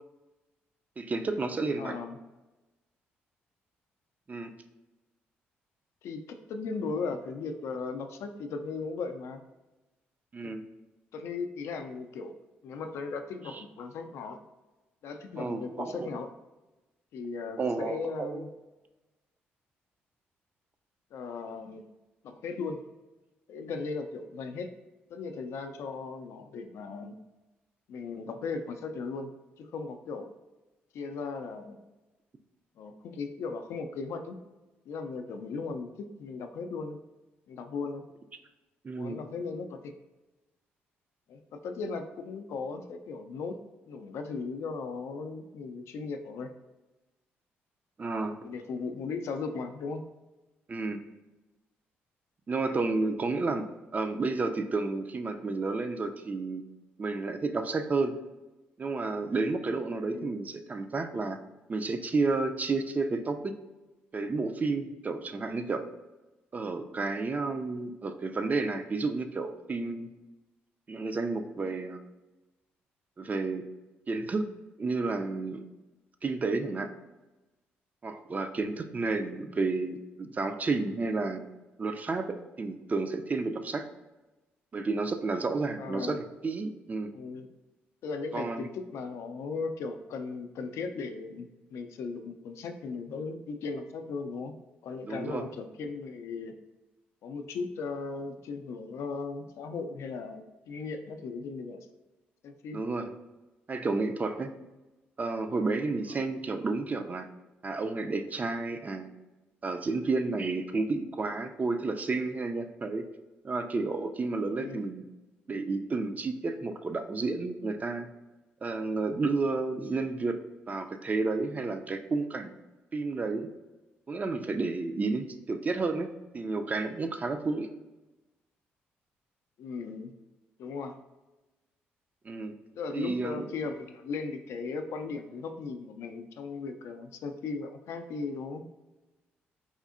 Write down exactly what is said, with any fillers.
thì kiến thức nó sẽ liền mạch. À. Ừ. Thì tất, tất nhiên đối với cái việc ờ, đọc sách thì Tuấn Huy cũng vậy mà. Ừ. Tuấn Huy ý là kiểu nếu mà Tuấn Huy đã thích đọc một cuốn sách nào ấy, đã thích đọc một cái Ừ. cuốn sách nào ấy, thì ờ, Ừ. sẽ ờ, đọc hết luôn, sẽ gần như là kiểu dành hết rất nhiều thời gian cho nó để mà mình đọc hết cái cuốn sách đó luôn, chứ không có kiểu chia ra là ờ, không ký kiểu là không có kế hoạch ấy. Ý là mình kiểu mình lúc mà mình thích thì mình đọc hết luôn ấy. Mình đọc luôn thôi, cố gắng Ừ. đọc hết nhanh nhất có thể. Đấy. Và tất nhiên là cũng có sẽ kiểu nốt nủng các thứ cho nó nhìn chuyên nghiệp vào thôi, À. để phục vụ mục đích giáo dục mà đúng không? Ừ. Nhưng mà Tường có nghĩa là ờ, bây giờ thì Tường khi mà mình lớn lên rồi thì mình lại thích đọc sách hơn, nhưng mà đến một cái độ nào đấy thì mình sẽ cảm giác là mình sẽ chia chia chia cái topic, cái bộ phim, kiểu chẳng hạn như kiểu ở cái um, ở cái vấn đề này, ví dụ như kiểu phim, những cái danh mục về về kiến thức như là kinh tế chẳng hạn, hoặc là kiến thức nền về giáo trình hay là luật pháp ấy, thì Tường sẽ thiên về đọc sách, bởi vì nó rất là rõ ràng, nó rất Ờ, là kỹ. Ừ. ừ. Tức là những cái kiến Còn thức mà nó kiểu cần cần thiết để mình sử dụng một cuốn sách thì mình vẫn ưu tiên đọc sách hơn đúng không? Còn những cái đúng mà rồi. kiểu thiên về có một chút ờ, thiên hướng ờ, xã hội hay là kinh nghiệm các thứ thì mình lại xem phim. Đúng rồi, hay kiểu nghệ thuật đấy. Ờ, hồi bé thì mình Ờ, xem kiểu đúng kiểu là à ông này đẹp trai, à ở diễn viên này thú vị quá, cô ấy thật là xinh hay là như đấy. Nhưng mà kiểu khi mà lớn lên thì ừ. mình để ý từng chi tiết một của đạo diễn, người ta ờ, đưa nhân vật vào cái thế đấy hay là cái khung cảnh phim đấy, có nghĩa là mình phải để ý đến tiểu tiết hơn đấy, thì nhiều cái nó cũng khá là thú vị. Ừ. Đúng rồi. Ừ. Tức là lúc Thì ờ, khi mà mình lớn lên thì cái quan điểm, cái góc nhìn của mình trong việc ờ, xem phim nó cũng khác đi đúng không?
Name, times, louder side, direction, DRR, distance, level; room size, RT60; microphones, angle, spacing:
voice 1, 1.0-2.0 4.3-4.5 10.3-10.6 13.5-13.6 15.4-16.1 17.6-18.4 38.8-39.2 48.0-48.4 50.7-51.0 52.5-56.6 57.0-58.2 58.8-61.4 61.7-63.6 64.1-65.8 66.5-70.1 70.9-72.1 73.2-73.7 74.1-74.5 74.8-75.6 76.2-76.9 78.0-81.4 81.8-83.9 84.7-87.1 88.3-88.7 95.1-95.5 102.7-103.1 103.7-104.5 105.2-107.3 107.6-109.1 109.6-113.1 113.4-115.1 115.5-118.1 118.6-120.4 120.7-122.6 122.9-123.5 124.1-127.7 132.2-132.6 132.9-133.4, right 3 dB, 35° right, 7 dB, 0.4 m, -31 dB
voice 2, 1.8-2.2 6.0-9.4 10.4-10.6 11.1-12.3 12.6-14.4 15.0-16.3 17.1-18.5 21.1-21.8 22.2-22.8 23.5-24.7 25.1-27.2 27.9-30.3 30.9-31.9 32.8-34.4 34.9-37.0 37.5-38.1 38.9-39.9 41.3-43.6 43.9-46.5 48.4-50.0 60.1-60.3 85.8-86.2 87.1-87.5 88.0-94.6 94.8-96.6 97.2-101.9 102.4-102.8 106.1-106.3 114.6-114.9 129.6-130.1 130.6-130.9 132.7-138.6, left 4 dB, 70° left, 6 dB, 0.3 m, -37 dB
4.2 x 2.6 x 2.5 m, 1.1 s
supercardioid pair, 60°, 5 cm